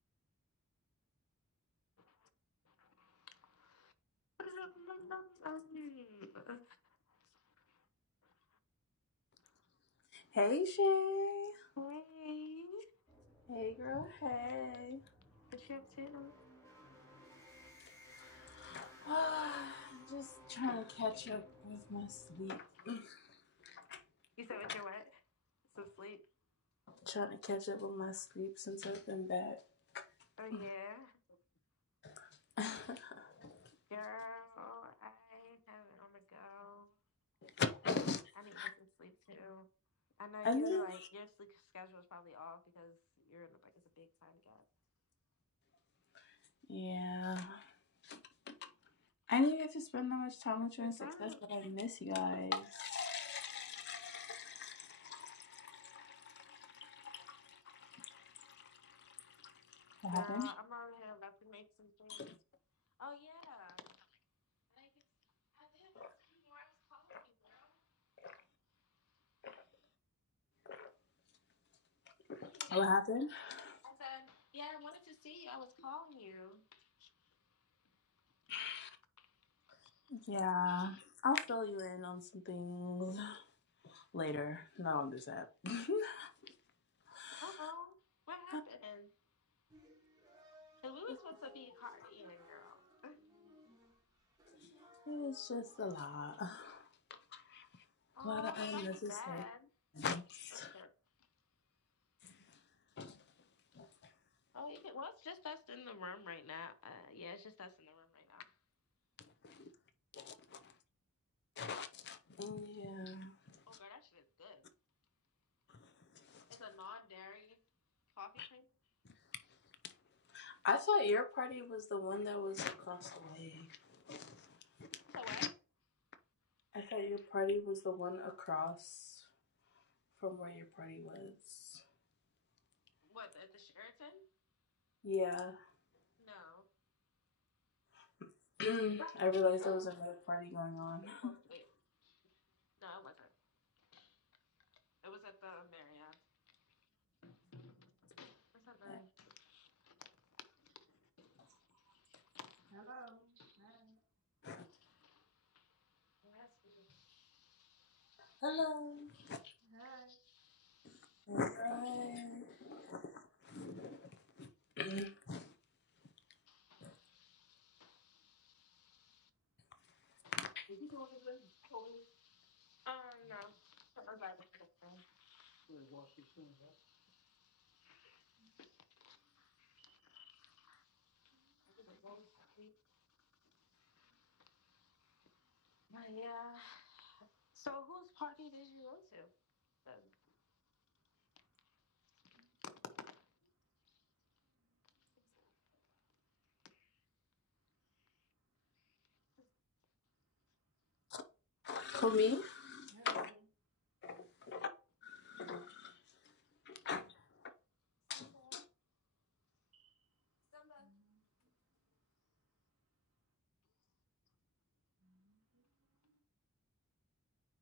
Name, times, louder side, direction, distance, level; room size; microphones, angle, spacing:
voice 1, 2.0-2.3 2.6-3.9 4.4-6.8 7.1-7.9 8.2-8.3 9.4-9.5 11.8-12.9 15.5-16.3 24.4-25.2 25.8-26.2 30.4-31.4 33.9-36.9 38.4-39.7 40.2-43.7 44.0-44.6 50.8-51.4 60.1-62.3 63.0-64.1 64.7-64.9 65.5-67.8 68.2-68.3 72.4-72.8 73.8-77.1 79.2-79.3 79.6-80.1 80.7-81.0 87.4-88.0 88.3-89.1 90.8-93.2 98.1-99.7 100.5-100.9 104.5-108.5 113.7-114.7 116.5-117.6 118.2-118.7 125.1-125.5 133.0-134.2 136.2-136.7 139.0-139.2 139.6-140.0 141.1-141.7 142.0-142.2 142.8-143.3 143.8-144.2 145.0-146.2 147.2-150.1 150.4-151.6 151.9-152.7 153.6-153.8 154.6-155.3 155.5-155.8 156.2-158.4 159.1-159.4 160.5-161.2 162.5-162.9 166.5-169.3 170.2-170.4 170.7-182.7 183.7-189.3 189.9-190.1 192.2-192.4 192.6-193.3 195.3-195.5 196.6-196.8 199.4-199.5 208.1-208.6 210.5-210.9, left 5 dB, 80° left, 0.8 m, -52 dB
voice 2, 10.1-11.7 13.5-15.0 18.1-24.0 26.9-29.6 29.9-30.1 30.5-30.7 32.0-32.3 32.6-33.7 37.4-38.2 38.6-38.7 40.4-40.8 46.7-47.7 48.0-48.2 48.5-48.6 49.3-60.5 62.1-62.4 66.0-66.1 67.1-67.2 68.2-68.4 69.4-69.6 70.7-70.9 72.3-73.8 78.5-78.9 80.1-83.4 83.8-86.5 87.1-87.5 88.5-88.6 95.1-97.7 98.2-99.4 100.0-100.8 103.0-103.2 103.7-103.9 109.4-109.7 110.1-110.7 111.6-113.6 115.8-115.9 116.3-116.4 118.4-118.5 119.8-119.9 120.3-123.8 124.1-125.5 126.7-129.3 130.2-131.8 135.0-135.7 137.9-138.3 138.6-141.4 148.8-149.0 154.4-154.7 158.4-159.5 160.8-160.9 161.3-164.1 164.4-164.5 164.8-165.5 166.8-166.9 170.3-170.7 201.1-201.2 201.6-203.3 204.0-204.7 205.0-205.9 206.7-207.1 208.1-208.6, left 4 dB, 50° left, 0.6 m, -39 dB
sound 1, 13.1-22.6, left 1 dB, 15° left, 2.7 m, -60 dB
sound 2, 89.7-96.8, left 1 dB, 15° right, 1.7 m, -63 dB
voice 3, 152.7-154.0 156.9-157.0 159.6-160.2 178.4-178.6 179.8-180.0 181.3-181.6 181.9-182.0 184.0-184.2 192.3-192.6 194.7-194.8 202.9-203.4 209.7-210.0 210.8-211.5 215.0-216.2, right 3 dB, 70° right, 1.9 m, -59 dB
9.1 x 4.4 x 3.1 m
head